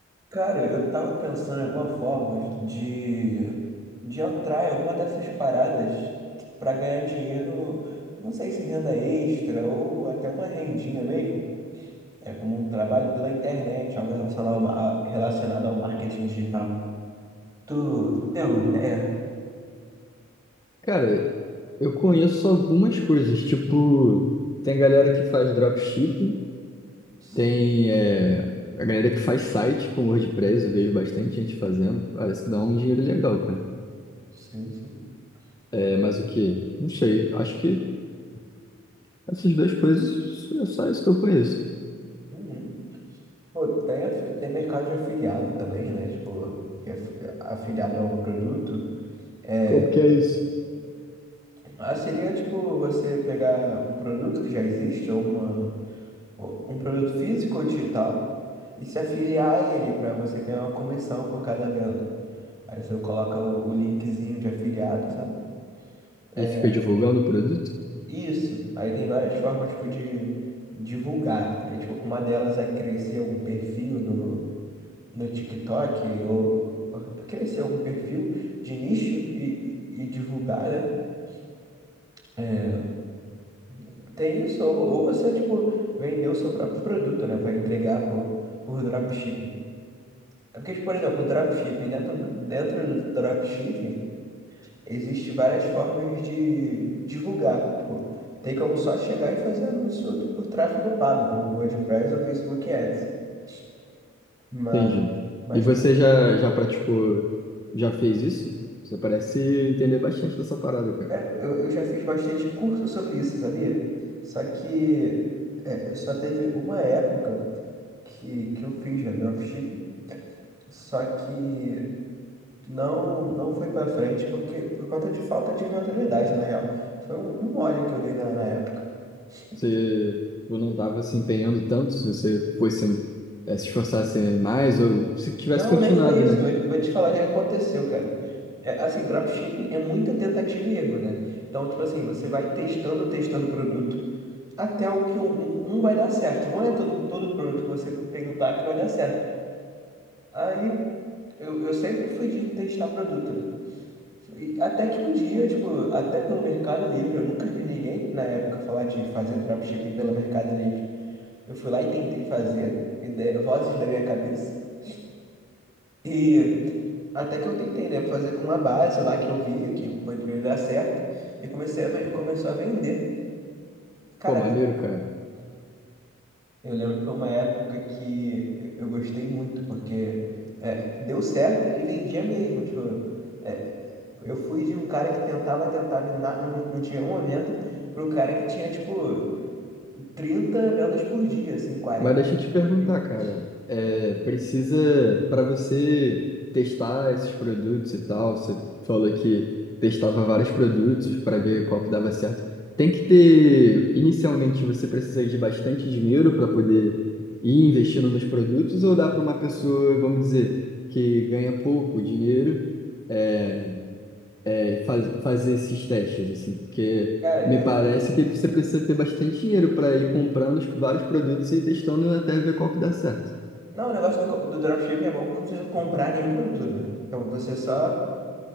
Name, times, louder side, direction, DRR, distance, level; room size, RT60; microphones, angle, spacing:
voice 1, 0.3-3.6 4.0-6.1 6.6-11.4 12.2-16.7 17.7-19.1 27.2-27.4 34.4-35.0 42.3-42.7 43.5-46.6 46.8-48.8 49.4-49.9 51.8-55.7 56.4-58.2 58.8-62.1 62.7-65.3 66.4-66.7 68.1-70.3 70.7-74.4 75.1-76.6 76.9-80.9 82.4-82.9 83.7-83.9 84.2-88.3 88.7-89.5 90.5-94.0 94.9-98.0 98.4-102.9 103.5-103.6 104.5-104.9 105.5-105.7 108.9-109.0 111.1-113.8 114.3-115.2 115.6-117.4 118.1-119.8 120.1-120.2 120.7-121.9 122.6-126.8 127.1-128.8 129.3-129.4 135.5-138.1 138.6-141.2 141.5-143.9 144.6-149.2 150.3-150.8 151.4-153.5 154.3-160.8 161.5-164.4 164.8-165.0 166.0-166.5 167.1-173.0 174.2-174.5 176.6-180.2 180.6-183.0 183.4-183.8 184.2-187.5 188.0-189.3 190.0-192.1 192.6-192.9 201.4-201.6 217.2-217.7 223.7-228.0, right 1 dB, 15° right, 0 dB, 7.3 m, -26 dB
voice 2, 20.8-21.3 21.8-24.4 24.6-26.4 27.3-28.5 28.8-33.6 35.7-37.9 39.3-41.6 49.7-50.4 66.4-67.6 104.7-105.1 105.5-107.3 107.7-111.1 129.6-130.2 130.5-133.0 133.5-136.4 174.3-175.1 192.0-196.2 196.5-199.5 199.8-202.4 202.8-207.0 207.4-210.6 210.9-212.6 213.1-213.8 214.5-217.2 217.4-223.2, left 1 dB, 20° left, 3 dB, 1.6 m, -22 dB
27.5 x 24.5 x 8.1 m, 2.1 s
head